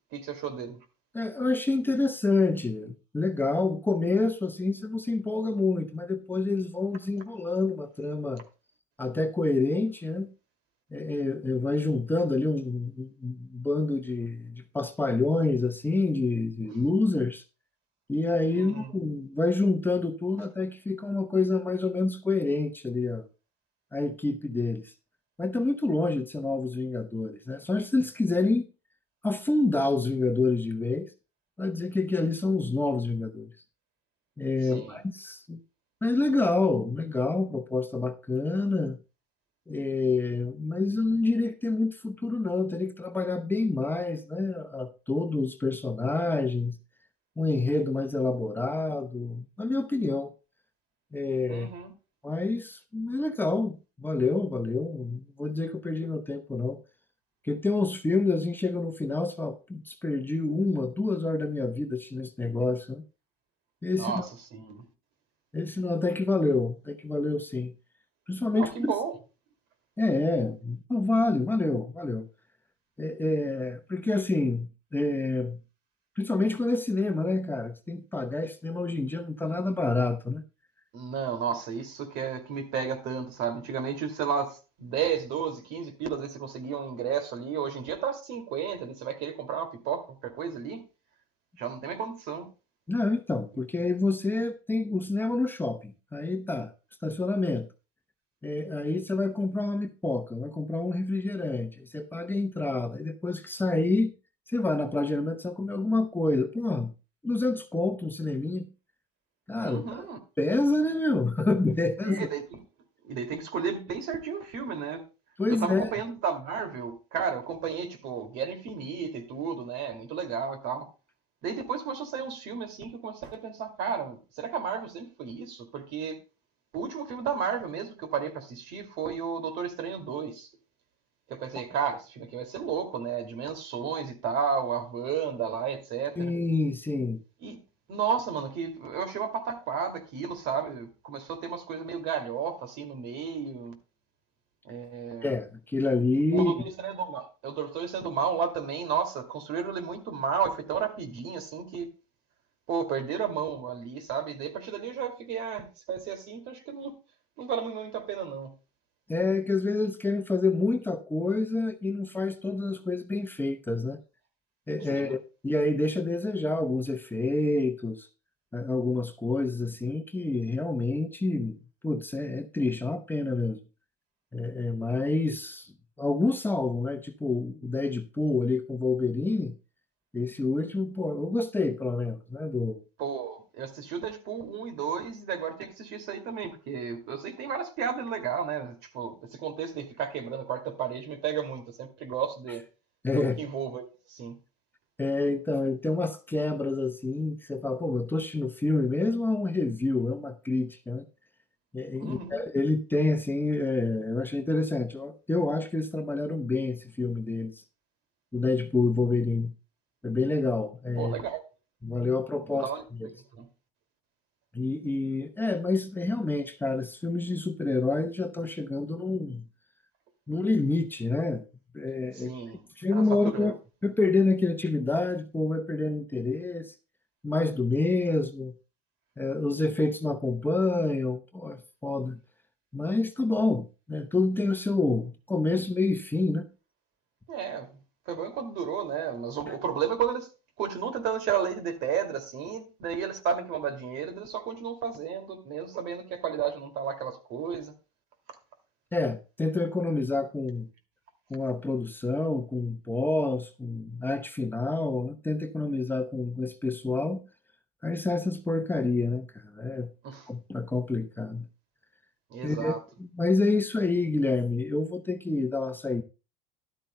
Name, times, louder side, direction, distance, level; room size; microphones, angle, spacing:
voice 1, 0.1-0.8 18.5-18.9 34.6-35.0 51.5-51.9 64.0-64.9 68.5-69.2 80.9-90.8 91.6-92.5 109.6-110.2 112.0-112.4 113.0-115.0 115.5-120.9 121.4-126.2 126.7-130.5 131.3-136.3 137.4-137.6 137.9-143.8 144.6-145.4 146.3-151.9 152.7-156.9 157.4-158.5 164.9-165.2 183.0-192.6 193.2-194.4 202.0-202.4 211.0-211.4 212.4-213.5 222.1-222.6 222.9-223.6 237.3-237.7 238.1-240.3 240.6-247.7 260.0-260.3 262.3-262.8, right 7 dB, 65° right, 2.6 m, -33 dB
voice 2, 1.1-8.4 9.0-10.3 10.9-17.4 18.1-23.2 23.9-24.9 25.4-28.7 29.2-31.1 31.6-33.5 34.4-35.6 36.0-39.0 39.7-46.8 47.4-50.3 51.1-51.7 52.2-56.8 57.4-63.0 63.8-64.3 65.5-67.7 68.3-68.7 70.0-72.3 73.0-75.6 76.2-80.4 92.9-96.7 97.0-97.7 98.4-104.1 104.5-106.9 107.2-108.7 109.5-110.1 110.4-112.3 115.4-115.9 136.2-137.2 145.2-146.5 159.1-164.0 164.7-168.1 168.5-171.6 171.8-173.6 174.3-175.7 176.0-179.5 180.1-182.8 193.0-193.4 195.0-201.0 201.7-207.6 208.3-209.5 210.0-211.2 211.8-213.1 214.5-219.4 220.3-221.4 221.7-222.4 222.8-223.6 223.8-226.7 227.2-228.5 229.2-232.2 232.7-236.5 248.9-250.7 251.3-257.2 257.8-259.9 260.3-261.5 262.4-262.7 263.0-266.0, left 3 dB, 10° left, 0.9 m, -28 dB
13.0 x 12.0 x 2.2 m
supercardioid pair, 100°, 19 cm